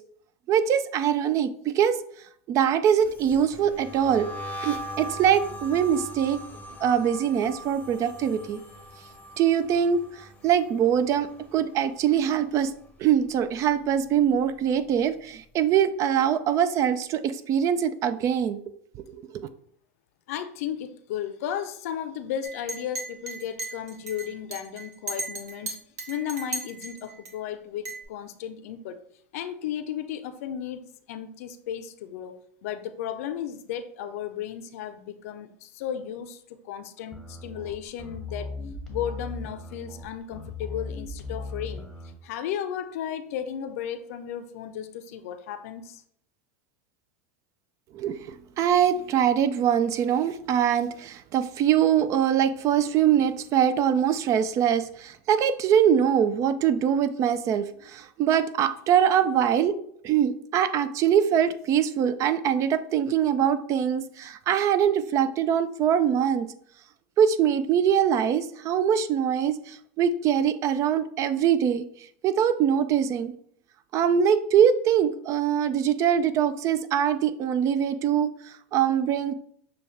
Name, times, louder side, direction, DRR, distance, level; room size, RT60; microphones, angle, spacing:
voice 1, 0.5-2.0 2.5-4.3 4.6-6.4 6.8-8.6 9.4-12.7 13.0-18.6 19.1-19.5 47.9-59.7 60.0-66.5 67.2-71.8 72.2-73.3 73.9-79.3, right 9 dB, 40° right, 12 dB, 0.4 m, -23 dB
sound 1, 3.0-12.2 12.5-12.9 13.2-14.8, right 1 dB, 20° left, 0.8 m, -41 dB
voice 2, 20.3-25.8 26.1-29.0 29.3-36.4 36.6-38.5 38.9-41.9 42.2-46.0, left 9 dB, 70° left, 9 dB, 0.5 m, -34 dB
Chink clink, 22.4-27.3 27.9-28.0, right 3 dB, 85° right, 1.1 m, -35 dB
sound 2, 37.1-42.2, left 3 dB, ahead, 1.1 m, -37 dB
6.7 x 2.3 x 3.2 m, 0.66 s
supercardioid pair, 115°, 8 cm